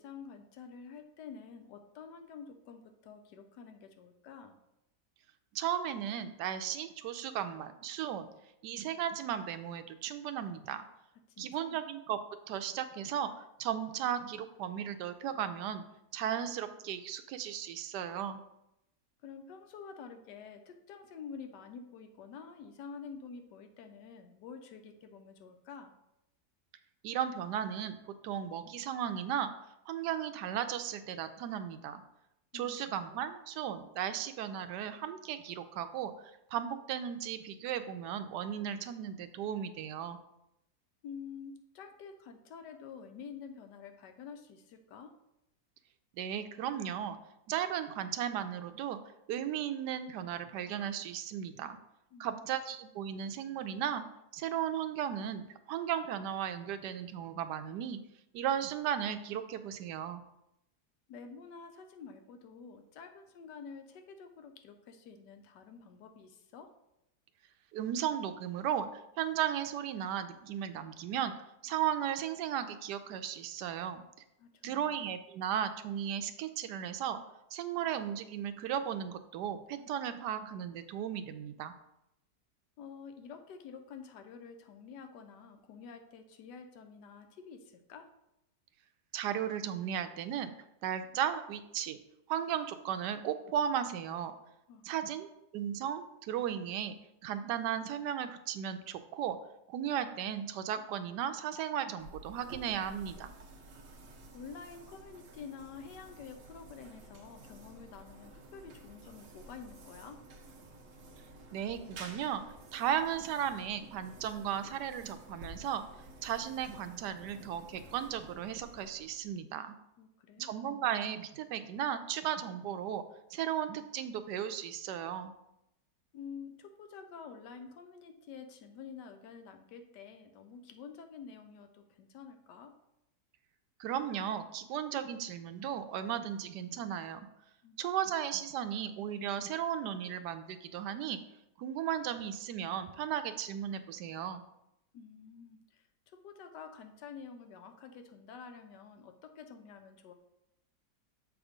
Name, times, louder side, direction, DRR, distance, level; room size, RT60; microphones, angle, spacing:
voice 1, 0.0-4.6 11.3-11.8 19.2-25.9 32.5-33.0 41.0-45.1 52.1-52.4 61.1-66.7 74.4-75.0 82.8-88.1 94.7-95.0 104.3-110.2 120.0-120.6 126.1-132.7 137.6-137.8 144.9-150.1, left 6 dB, 85° left, 7 dB, 1.3 m, -49 dB
voice 2, 5.5-8.3 8.6-10.8 11.4-12.2 12.5-15.8 16.1-18.4 27.0-28.0 28.2-29.5 29.9-32.0 32.5-36.1 36.5-40.2 46.1-47.2 47.5-49.0 49.3-51.8 52.2-54.0 54.3-58.0 58.3-60.2 67.7-71.3 71.6-74.0 74.6-77.2 77.5-81.7 89.1-90.5 90.8-92.0 92.3-94.3 94.8-97.0 97.2-99.4 99.7-103.3 111.5-112.4 112.7-115.8 116.2-119.8 120.4-123.0 123.3-125.3 133.8-137.3 137.8-141.2 141.6-144.4, right 9 dB, 80° right, 9 dB, 1.2 m, -35 dB
sound 1, 102.0-119.4, right 2 dB, 55° right, 1.1 m, -52 dB
7.1 x 3.6 x 4.9 m, 0.85 s
omnidirectional pair, 1.8 m